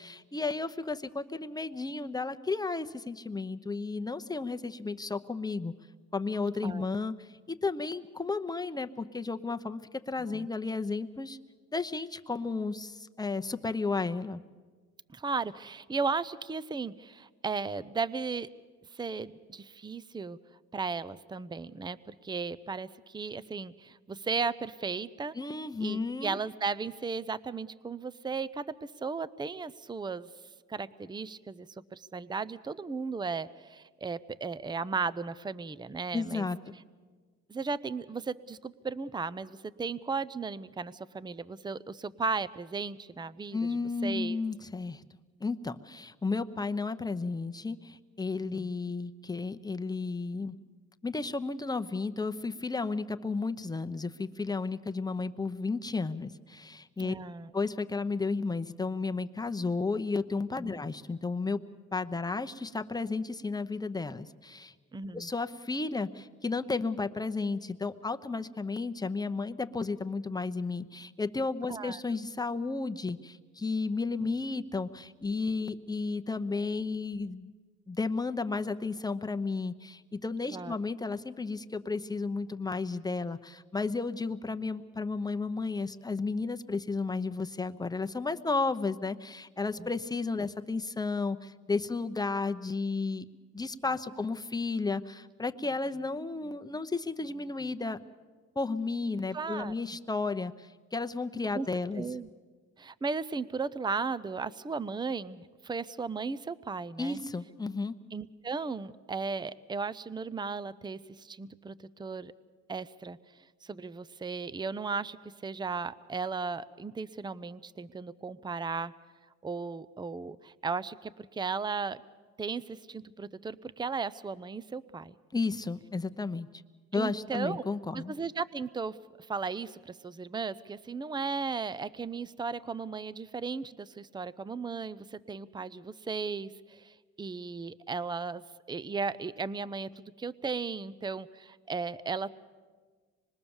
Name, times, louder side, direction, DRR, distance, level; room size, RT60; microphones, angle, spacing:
voice 1, 0.0-5.7 6.1-7.3 7.6-11.4 11.7-14.4 25.3-26.4 36.1-36.7 43.5-45.0 45.4-50.6 51.0-57.1 57.5-61.6 61.9-64.7 65.1-77.5 77.9-93.2 93.5-98.0 98.6-102.0 107.0-107.9 125.3-126.5 126.9-128.1, left 3 dB, 15° left, 7 dB, 0.9 m, -33 dB
voice 2, 15.1-18.5 18.9-20.4 20.7-25.3 25.8-30.3 30.7-36.5 37.5-44.4 48.4-48.7 57.0-57.5 60.6-60.8 64.9-65.3 71.7-72.0 80.5-80.8 89.8-89.9 99.3-99.7 101.5-101.7 102.0-102.3 102.8-107.2 108.1-112.3 112.7-113.2 113.6-115.2 115.4-118.9 119.4-122.0 122.4-125.1 126.9-127.6 127.9-142.3, right 4 dB, 15° right, 17 dB, 0.6 m, -36 dB
25.5 x 21.0 x 7.2 m, 1.5 s
cardioid pair, 90°, 30 cm